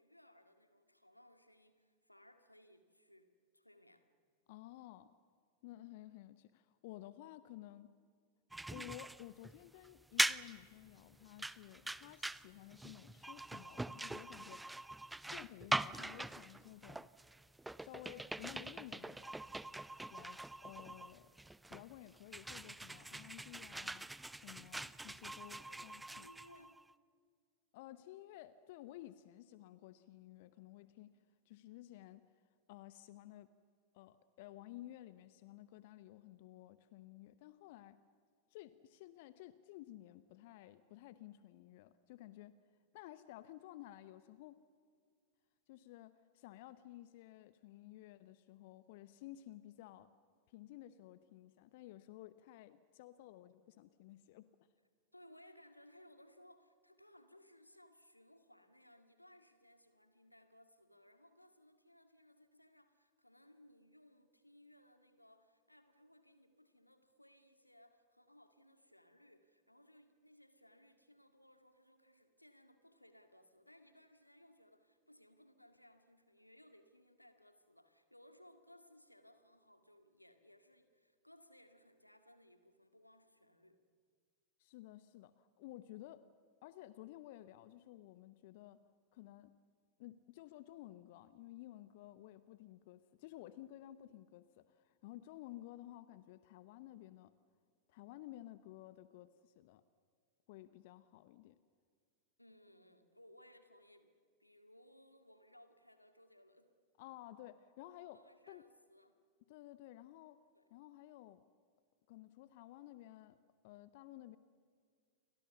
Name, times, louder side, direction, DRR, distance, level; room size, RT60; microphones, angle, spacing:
voice 1, 0.0-4.1 15.2-15.4 25.6-26.8 55.1-83.8 102.4-104.1 104.4-106.7 108.1-109.1 110.5-110.6, left 1 dB, 85° left, 8 dB, 1.9 m, -64 dB
voice 2, 4.5-5.1 5.6-7.9 8.7-14.7 15.3-17.0 17.8-19.3 20.1-21.3 21.7-24.1 24.3-26.3 27.7-31.2 31.5-32.3 32.7-33.5 33.9-38.0 38.5-42.6 42.9-44.6 45.7-50.1 50.5-54.5 84.6-86.3 86.6-88.8 89.1-89.5 90.0-97.3 97.9-99.8 100.5-101.6 107.0-108.6 109.5-110.4 110.7-111.4 112.1-113.4 113.6-114.4, left 15 dB, 50° left, 14 dB, 0.8 m, -54 dB
sound 1, 8.5-26.9, right 2 dB, 5° right, 0.6 m, -43 dB
29.5 x 24.0 x 7.1 m, 2.1 s
figure-of-eight pair, 90°, 0 cm